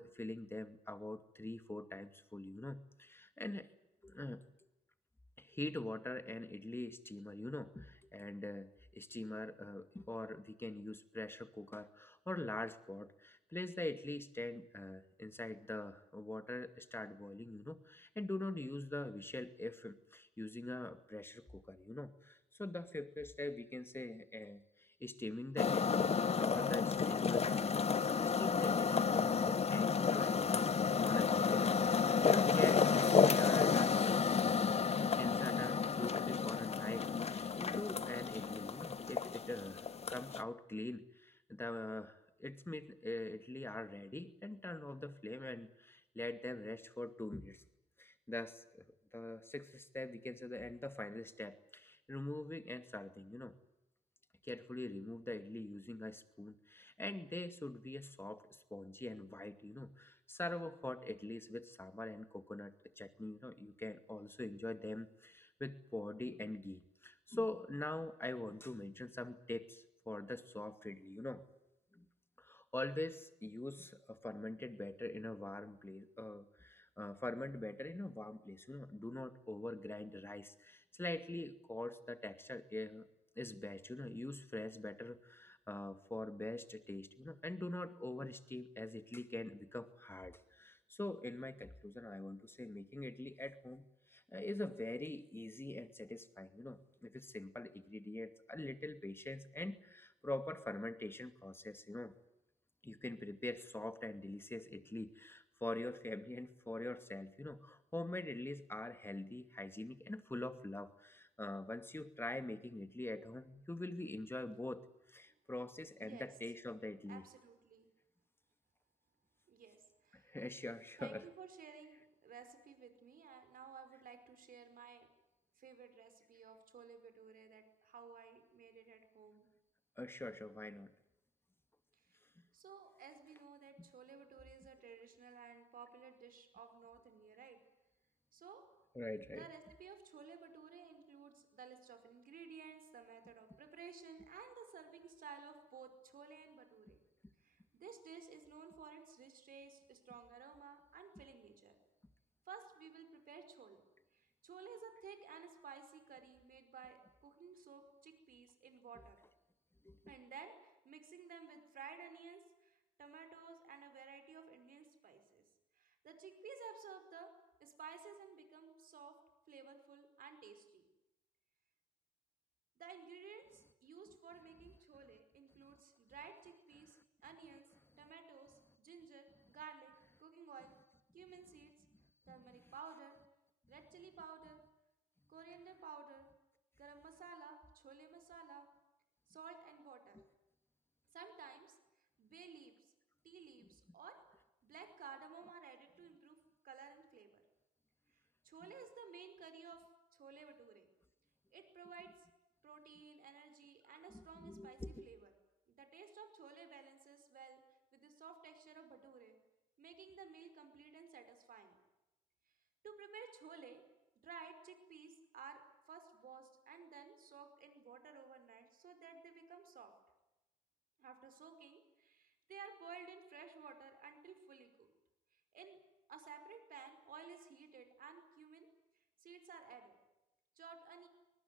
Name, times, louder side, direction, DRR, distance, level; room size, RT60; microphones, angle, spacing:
voice 1, 0.0-3.7 4.0-4.5 5.4-30.7 31.0-34.0 35.2-47.6 48.0-48.9 49.1-53.5 54.4-71.5 71.9-72.1 72.4-83.1 83.4-102.1 102.8-117.2 120.1-121.3 130.0-130.9 138.9-139.5 159.8-160.0 182.3-182.4 190.2-190.3 204.1-205.1, left 1 dB, 15° left, 10 dB, 2.5 m, -44 dB
sound 1, 25.6-40.4, left 6 dB, 40° left, 1.0 m, -32 dB
voice 2, 116.0-116.3 117.1-117.9 119.5-120.4 120.6-125.1 125.6-129.5 131.9-132.2 132.5-137.6 138.3-138.6 139.4-147.0 147.4-151.8 152.5-153.8 154.1-159.2 160.1-165.4 165.7-167.3 167.6-169.1 169.5-170.8 172.8-177.7 178.0-179.9 180.2-180.7 181.1-181.7 182.3-183.2 183.7-184.6 185.3-186.3 186.8-188.7 189.3-190.2 191.1-191.8 192.2-192.9 193.2-194.2 194.6-196.4 196.6-197.4 198.1-200.9 201.5-202.3 202.6-205.3 205.7-207.6 207.9-209.4 209.8-211.8 212.8-213.8 214.2-219.9 221.0-224.9 225.3-225.8 226.1-228.7 229.2-230.0 230.6-231.1, right 6 dB, 65° right, 8 dB, 5.3 m, -55 dB
25.5 x 20.0 x 9.7 m, 0.92 s
hypercardioid pair, 50°, 16 cm